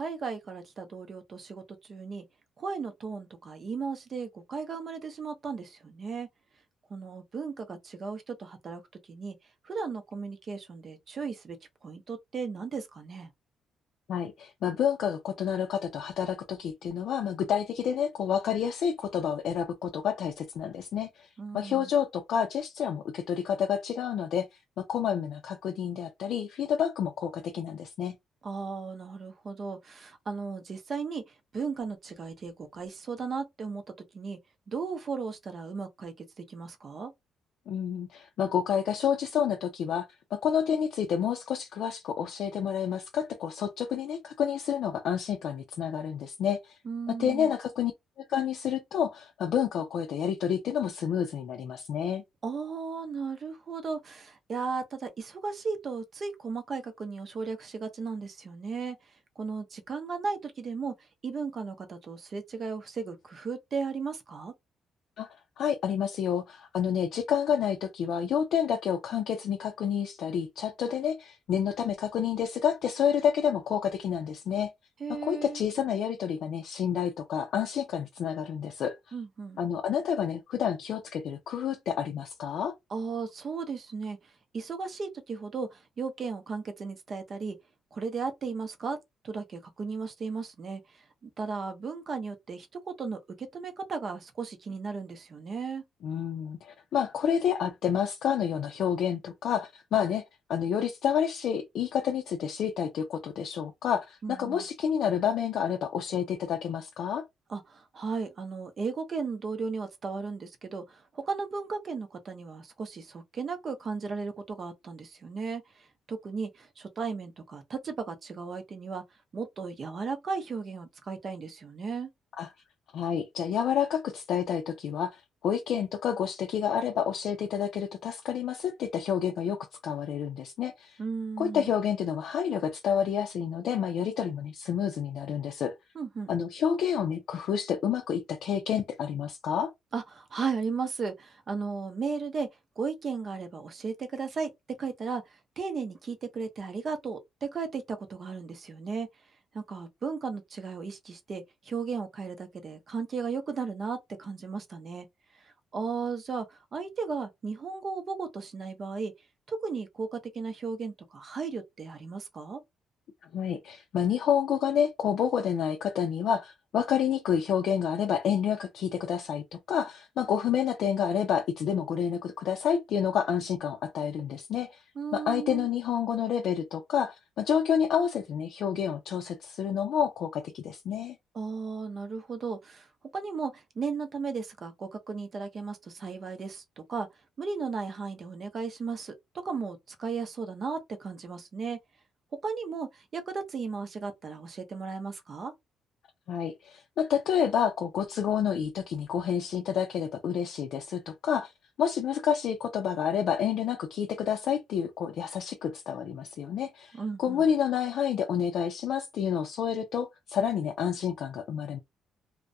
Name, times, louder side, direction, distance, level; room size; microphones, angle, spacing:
voice 1, 0.0-1.6 1.9-2.2 2.6-6.3 6.9-8.8 9.1-9.4 9.6-11.6 11.8-13.3 21.4-21.9 28.4-31.2 31.5-33.8 34.1-34.4 34.7-37.1 46.8-47.5 52.4-59.0 59.4-60.9 61.2-64.5 75.0-75.6 79.1-79.6 82.9-84.2 84.5-87.6 87.9-89.0 89.2-90.8 91.2-95.8 104.2-104.6 107.5-119.0 119.3-122.1 131.0-131.7 135.9-136.3 139.9-142.5 142.8-144.5 144.8-145.2 145.6-149.1 149.5-155.1 155.4-159.1 159.5-162.6 175.0-175.7 181.3-182.9 183.1-187.1 187.4-189.1 189.4-191.8 192.4-195.5 206.9-207.4, right 5 dB, 45° right, 0.6 m, -35 dB
voice 2, 14.1-21.3 21.5-24.5 24.8-28.2 37.7-46.8 47.2-47.9 48.2-52.2 65.2-74.7 75.1-79.0 79.6-82.7 96.0-100.2 100.5-107.3 122.4-122.5 122.9-131.0 131.4-135.7 136.3-139.7 163.3-174.8 175.1-181.2 196.3-201.5 201.8-211.8, left 8 dB, 70° left, 0.4 m, -29 dB
2.3 x 2.1 x 2.6 m
cardioid pair, 90°, 0 cm